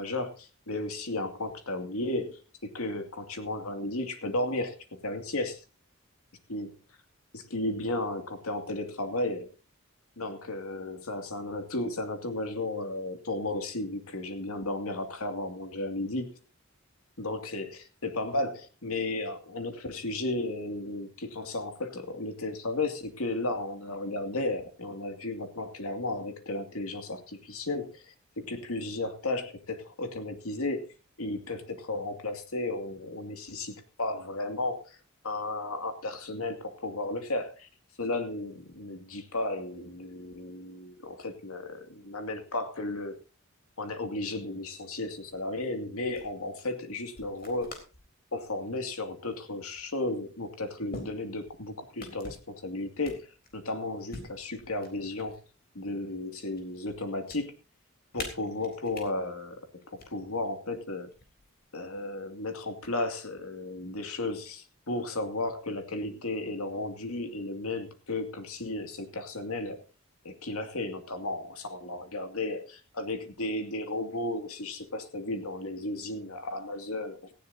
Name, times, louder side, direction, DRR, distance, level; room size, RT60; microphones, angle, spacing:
voice 1, 0.0-5.6 6.5-6.7 7.3-9.5 10.2-16.4 17.2-30.9 31.2-35.0 35.2-37.7 38.0-43.2 43.8-47.8 48.3-55.4 55.7-57.6 58.1-61.1 61.7-69.8 70.2-77.3, left 2 dB, 85° left, 6 dB, 2.5 m, -34 dB
Bouger truc - denoisé, 45.3-45.6 46.0-46.3 47.1-48.0 48.4-48.8 49.8-49.9 50.9-51.6 52.0-52.5 53.0-53.6 54.1-55.4 55.8-56.6 56.9-57.4 58.2-59.1 59.8-60.1 61.1-61.6, left 2 dB, 45° left, 3.7 m, -44 dB
18.0 x 15.0 x 2.8 m, 0.31 s
head